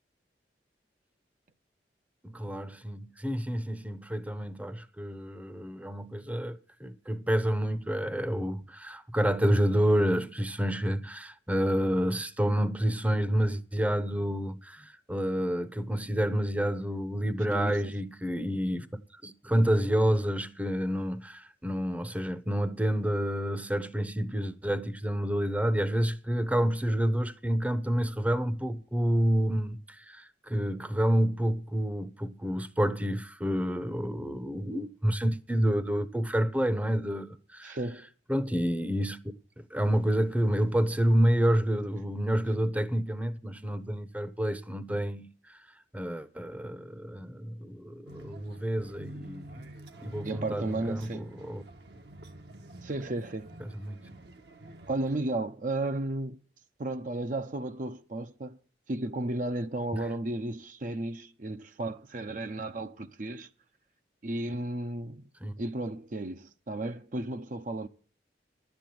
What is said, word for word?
Claro, sim. Sim, sim, sim, sim, perfeitamente. Acho que é uma coisa que, que pesa muito, é o, o caráter do jogador, as posições que eh, se estão em posições demasiado eh, que eu considero demasiado liberais Extremistas. e que e fantasiosas que não, não, ou seja, que não atende a certos princípios éticos da modalidade e às vezes que acabam por ser jogadores que em campo também se revelam um pouco que, que revelam um pouco, um pouco o sportivo, eh, no sentido do, do pouco fair play, não é? De, Sim. pronto, e, e isso é uma coisa que ele pode ser o maior jogador, o melhor jogador tecnicamente, mas se não tem fair play, se não tem uh, uh, leveza e, e boa E a parte vontade no humana, campo, sim. ou, Sim, sim, sim. pesa muito. Olha, Miguel, hum, pronto, olha, já soube a tua resposta. Fica combinado então agora um dia desses ténis entre Fa- Federer e Nadal português. E, hum, Sim. e pronto, que é isso, está bem? Depois uma pessoa fala.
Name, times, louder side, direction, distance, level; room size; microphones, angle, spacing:
voice 1, 2.2-18.9 19.2-37.8 38.3-39.2 39.6-45.3 45.9-49.7 50.0-51.6 53.8-54.0 59.9-60.1 65.4-65.5, equal, 10° right, 0.8 m, -29 dB
voice 2, 17.5-17.9 37.6-38.1 50.2-51.3 52.8-53.5 54.9-56.4 56.8-58.6 58.9-63.5 64.2-65.3 65.6-67.9, right 2 dB, 50° right, 0.7 m, -34 dB
sound 1, 48.1-55.2, right 1 dB, 65° right, 1.2 m, -48 dB
12.0 x 8.7 x 7.6 m
head